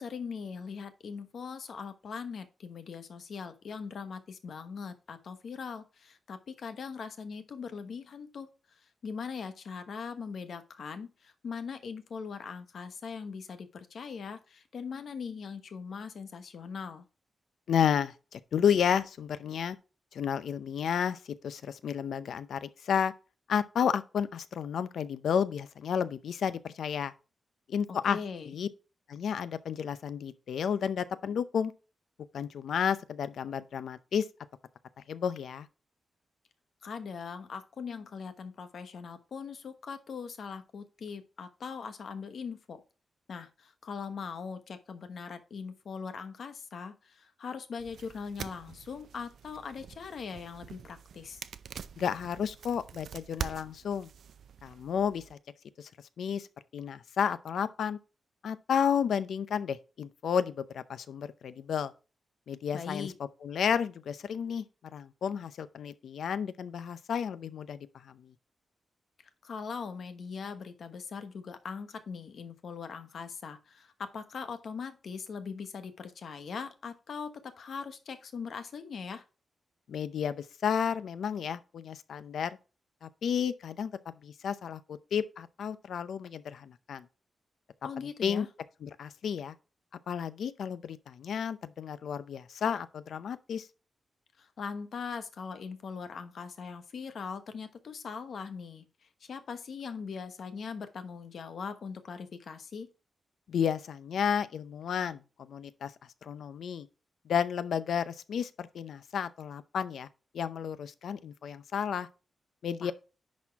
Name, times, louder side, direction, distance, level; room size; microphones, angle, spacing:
voice 1, 0.0-17.0 28.1-28.5 36.8-42.8 43.3-51.4 62.7-63.1 69.4-79.2 87.8-88.5 94.4-98.9 99.3-102.9 112.8-112.9, left 5 dB, 60° left, 1.1 m, -41 dB
voice 2, 17.7-19.8 20.1-23.1 23.5-27.1 27.7-28.2 28.5-28.7 29.1-31.7 32.3-34.3 35.1-35.7 52.0-54.1 54.6-55.4 55.8-55.9 56.2-56.5 56.7-58.0 58.4-61.9 62.5-63.1 63.4-64.7 64.9-68.3 79.9-82.6 83.0-83.9 84.2-87.1 88.0-88.5 88.8-89.5 90.1-93.7 103.5-105.9 106.2-106.9 107.3-110.1 110.3-112.1 112.6-112.9, left 7 dB, 80° left, 0.6 m, -32 dB
sound 1, 47.8-55.3, right 8 dB, 70° right, 0.5 m, -45 dB
10.5 x 4.3 x 3.5 m
wide cardioid pair, 165°, 0 cm